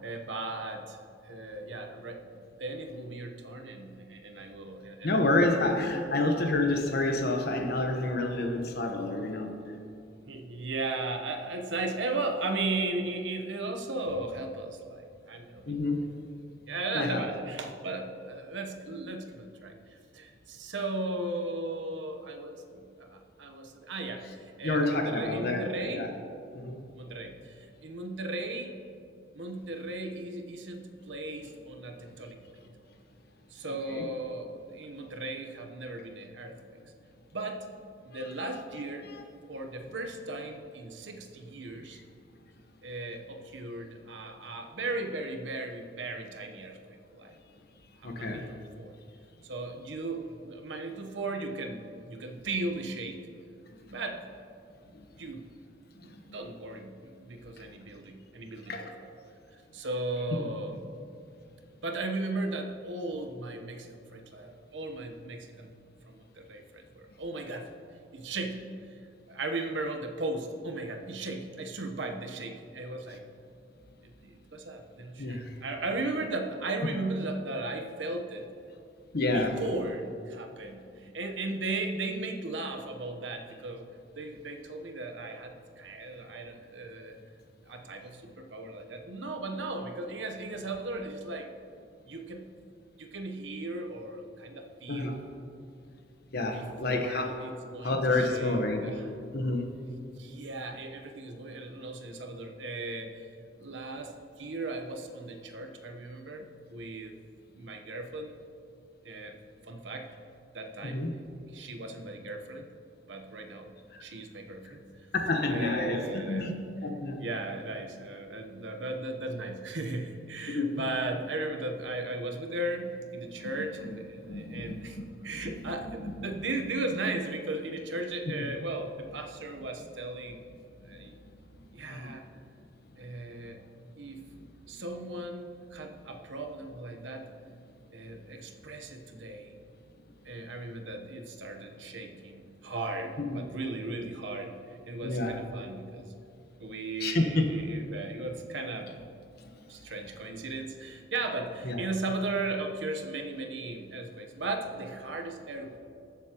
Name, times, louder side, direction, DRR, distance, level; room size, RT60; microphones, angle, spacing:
voice 1, 0.0-1.0 1.2-2.3 2.6-5.7 6.1-6.2 9.3-9.4 10.3-15.8 16.7-19.7 20.1-26.1 26.9-28.8 29.3-32.6 33.5-36.8 37.3-37.6 38.0-39.1 39.5-42.0 42.8-47.3 48.0-49.0 49.4-53.2 53.9-54.2 54.8-55.4 56.0-59.1 59.7-60.8 61.8-65.7 66.0-67.7 68.1-68.6 69.3-73.2 74.0-78.5 79.2-80.0 80.4-83.8 84.2-87.1 87.7-91.5 92.1-92.5 93.0-95.3 96.4-99.1 100.2-103.2 103.6-107.1 107.5-108.3 109.0-109.4 109.7-110.1 110.5-111.0 111.5-112.7 113.1-113.7 114.0-114.8 115.2-116.6 117.2-130.4 130.9-131.1 131.7-132.3 133.0-133.6 134.0-134.2 134.7-137.3 137.9-139.5 140.2-144.5 144.9-146.1 146.6-148.9 149.7-155.8, right 2 dB, 80° right, 4 dB, 1.0 m, -36 dB
voice 2, 5.0-9.6 15.6-16.0 16.9-17.3 24.6-26.1 26.5-26.8 33.9-34.0 38.1-38.3 48.0-48.5 54.9-55.0 58.7-59.0 75.2-75.4 79.1-79.6 94.9-95.2 96.3-97.4 97.8-98.9 99.3-99.6 106.4-106.5 110.8-111.1 113.9-114.0 114.6-114.7 115.1-116.5 116.8-117.2 120.5-120.8 123.4-123.7 124.3-125.7 126.0-126.1 131.9-132.1 143.3-143.4 145.0-145.4 147.0-147.5 151.6-151.8, left 2 dB, 60° left, 4 dB, 1.1 m, -29 dB
21.0 x 7.3 x 3.0 m, 2.5 s
head